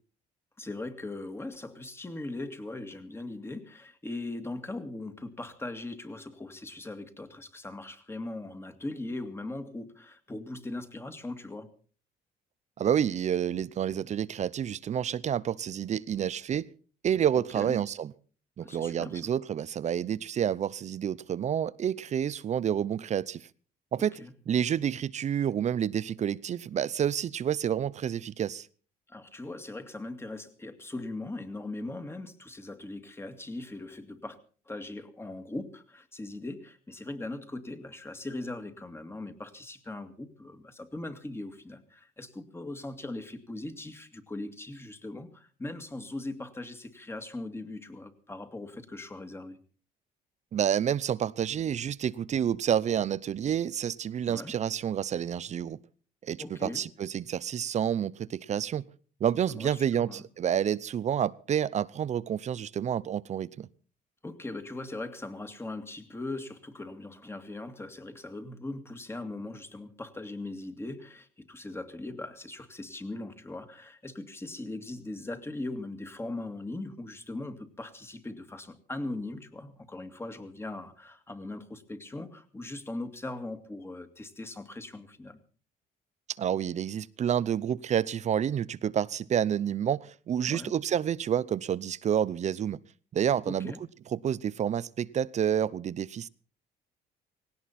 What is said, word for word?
C'est vrai que, ouais, ça peut stimuler, tu vois? Et j'aime bien l'idée et dans le cas où on peut partager, tu vois, ce processus avec d'autres, est-ce que ça marche vraiment en atelier ou même en groupe pour booster l'inspiration, tu vois? Ah bah oui, heu, les dans les ateliers créatifs, justement, chacun apporte ses idées inachevées et les OK, retravaille ensemble. bah, Donc le c'est regard super ça. des autres, eh bah, ça va aider, tu sais, à voir ses idées autrement et créer souvent des rebonds créatifs. En fait, OK. les jeux d'écriture ou même les défis collectifs, bah, ça aussi, tu vois, c'est vraiment très efficace. Alors tu vois, c'est vrai que ça m'intéresse et absolument, énormément même, tous ces ateliers créatifs et le fait de partager en groupe ces idées. Mais c'est vrai que d'un autre côté, bah, je suis assez réservé quand même, hein, mais participer à un groupe, euh, bah, ça peut m'intriguer au final. Est-ce qu'on peut ressentir l'effet positif du collectif, justement, même sans oser partager ses créations au début, tu vois, par rapport au fait que je sois réservé? Bah, même sans partager, juste écouter ou observer un atelier, ça stimule Ouais, l'inspiration grâce à l'énergie du groupe. Et tu peux ok, participer aux exercices sans montrer tes créations. L'ambiance ouais, super. bienveillante, eh bah, elle aide souvent à, per- à prendre confiance justement en en ton rythme. OK, bah, tu vois, c'est vrai que ça me rassure un petit peu, surtout que l'ambiance bienveillante, c'est vrai que ça veut peut me pousser à un moment justement de partager mes idées et tous ces ateliers, bah, c'est sûr que c'est stimulant, tu vois? Est-ce que tu sais s'il existe des ateliers ou même des formats en ligne où justement on peut participer de façon anonyme, tu vois? Encore une fois, je reviens à à mon introspection ou juste en observant pour, heu, tester sans pression au final? Alors oui, il existe plein de groupes créatifs en ligne où tu peux participer anonymement ou juste Ouais, observer, tu vois, comme sur Discord ou via Zoom. D'ailleurs, tu en as OK. beaucoup qui proposent des formats spectateurs ou des défis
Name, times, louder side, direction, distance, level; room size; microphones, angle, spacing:
voice 1, 0.6-11.7 17.3-17.8 18.6-19.3 24.0-24.3 29.1-34.4 34.7-49.6 54.3-54.5 56.4-56.8 59.5-60.2 64.2-85.4 90.5-90.7 93.5-93.8, left 2 dB, 15° left, 2.3 m, -40 dB
voice 2, 12.8-16.7 17.0-18.1 18.6-23.5 23.9-24.2 24.5-28.7 50.5-55.8 56.2-58.8 59.2-63.7 86.4-92.8 93.1-93.7 94.1-96.3, right 9 dB, 45° right, 0.7 m, -29 dB
18.5 x 17.5 x 4.3 m
cardioid pair, 110°, 17 cm